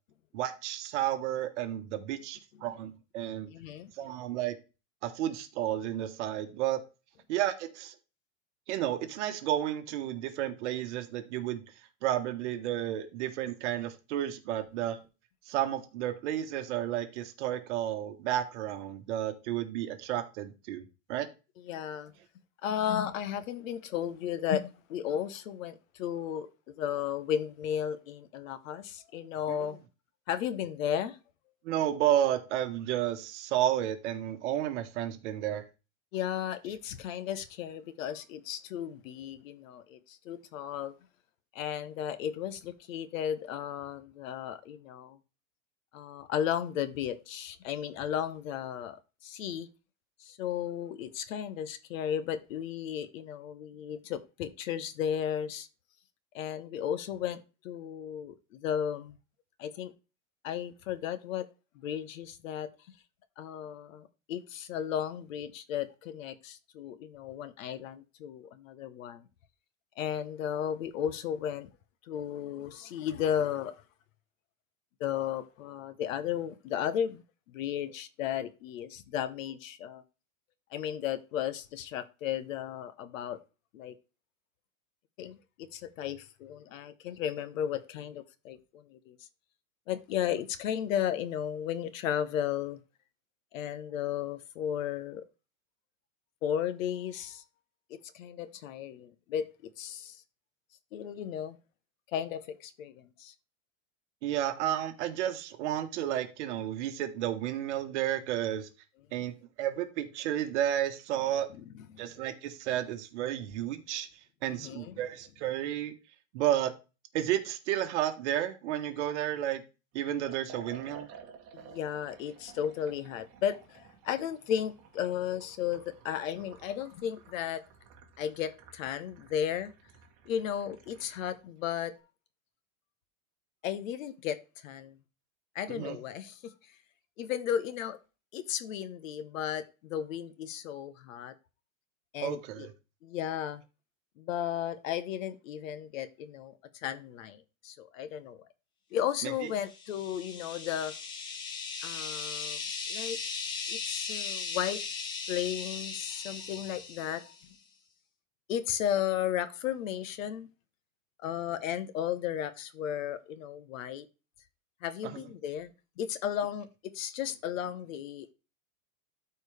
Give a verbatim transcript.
watchtower and the beachfront and Mm-hmm. some like a food stalls in the side. But yeah, it's you know it's nice going to different places that you would probably the different kind of tours, but the some of their places are like historical background that you would be attracted to, right? Yeah. Uh, I haven't been told you that we also went to the windmill in Ilocos. You know, have you been there? No, but I've just saw it and only my friends been there. Yeah, it's kind of scary because it's too big, you know, it's too tall, and uh, it was located on the, you know, uh, along the beach. I mean, along the sea. So it's kind of scary, but we, you know, we took pictures there, and we also went to the, I think, I forgot what bridge is that. Uh, it's a long bridge that connects to, you know, one island to another one, and uh, we also went to see the the uh, the other the other bridge that is damaged. Uh, I mean that was destructed uh, about like I think it's a typhoon. I can't remember what kind of typhoon it is, but yeah, it's kind of you know when you travel and uh, for four days it's kind of tiring, but it's still you know kind of experience. Yeah, um, I just want to like you know visit the windmill there because in every picture that I saw, just like you said, it's very huge and it's Mm-hmm. very scary. But is it still hot there when you go there? Like even though there's a windmill? Yeah, it's totally hot. But I don't think uh so the, uh, I mean I don't think that I get tan there. You know, it's hot but I didn't get tan. I don't know why. Even though, you know, it's windy, but the wind is so hot and it, Okay. yeah, but I didn't even get, you know, a tan line. So I don't know why. We also Maybe. went to, you know, the uh, like it's a white plains, something like that. It's a rock formation, uh, and all the rocks were, you know, white. Have you Uh-huh. been there? It's along. It's just along the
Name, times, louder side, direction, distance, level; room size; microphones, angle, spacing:
voice 1, 0.3-3.5 4.0-4.5 5.0-6.8 7.3-7.9 8.7-11.6 12.0-15.0 15.5-21.3 29.5-29.7 31.6-35.6 104.2-108.7 109.1-109.3 109.6-111.5 112.0-114.1 114.4-115.9 116.3-116.7 117.1-119.6 119.9-121.1 135.7-136.0 142.2-142.7 149.2-149.5 165.0-165.3, right 12 dB, 60° right, 1.4 m, -32 dB
voice 2, 3.5-4.1 21.6-22.1 22.6-26.5 26.8-29.8 30.3-31.2 36.1-40.9 41.5-45.2 45.9-49.7 50.2-55.7 56.3-59.2 59.6-59.9 60.4-61.5 61.7-62.7 63.4-69.3 70.0-71.7 72.1-73.8 75.0-77.2 77.5-80.0 80.7-83.4 83.7-84.0 85.2-89.2 89.9-92.8 93.5-95.2 96.4-97.4 97.9-100.2 100.9-101.6 102.1-103.3 109.2-109.3 111.5-112.1 114.5-114.9 121.5-127.6 128.2-129.7 130.2-131.9 133.6-135.0 135.5-136.5 137.2-138.0 138.3-141.3 142.1-142.7 143.0-143.6 144.2-148.4 148.9-150.9 151.8-152.6 152.9-153.2 153.7-154.8 155.3-157.3 158.5-160.5 161.2-164.1 164.8-165.7 166.0-168.3, left 9 dB, 70° left, 1.1 m, -34 dB
Liquid, 120.2-131.4, right 6 dB, 35° right, 1.6 m, -53 dB
Hissing Snakes, 149.6-157.4, left 5 dB, 10° left, 0.4 m, -38 dB
12.5 x 4.5 x 3.4 m
supercardioid pair, 160°, 41 cm